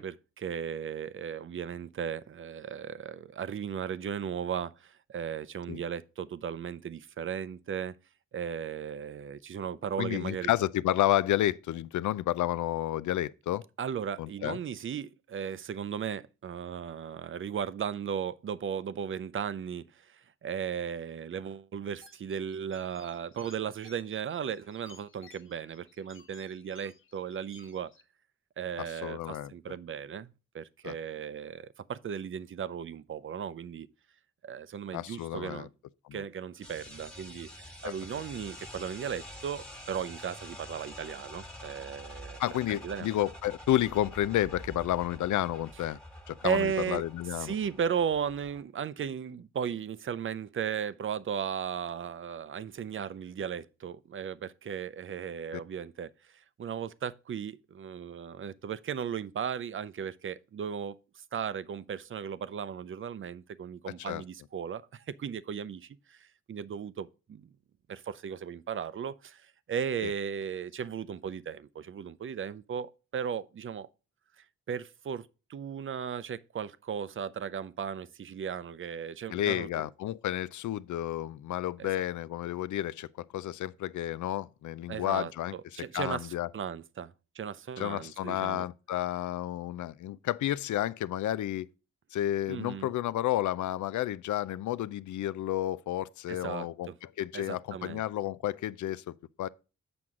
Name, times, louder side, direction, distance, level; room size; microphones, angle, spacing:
voice 1, 0.0-7.9 8.3-10.5 13.8-27.9 28.6-33.9 34.4-35.7 36.1-37.5 37.8-43.1 46.4-47.0 47.3-67.5 67.9-73.9 74.4-79.9 81.8-81.9 84.9-88.7 92.5-92.9 96.3-97.0 97.3-98.0, right 8 dB, 45° right, 0.5 m, -36 dB
voice 2, 10.0-13.6 14.2-14.6 28.8-29.5 30.8-30.9 34.9-35.7 36.1-36.2 37.8-37.9 42.4-46.0 46.3-47.5 55.5-55.6 64.0-64.2 70.0-70.1 79.3-83.1 83.3-85.5 85.9-86.5 87.8-91.7 92.1-96.9 97.2-99.1 99.4-99.5, left 13 dB, 75° left, 0.4 m, -31 dB
sound 1, 22.0-28.0, left 5 dB, 40° left, 1.3 m, -58 dB
sound 2, 36.6-48.6, equal, 5° left, 1.6 m, -47 dB
7.7 x 6.1 x 3.6 m
cardioid pair, 75°, 30 cm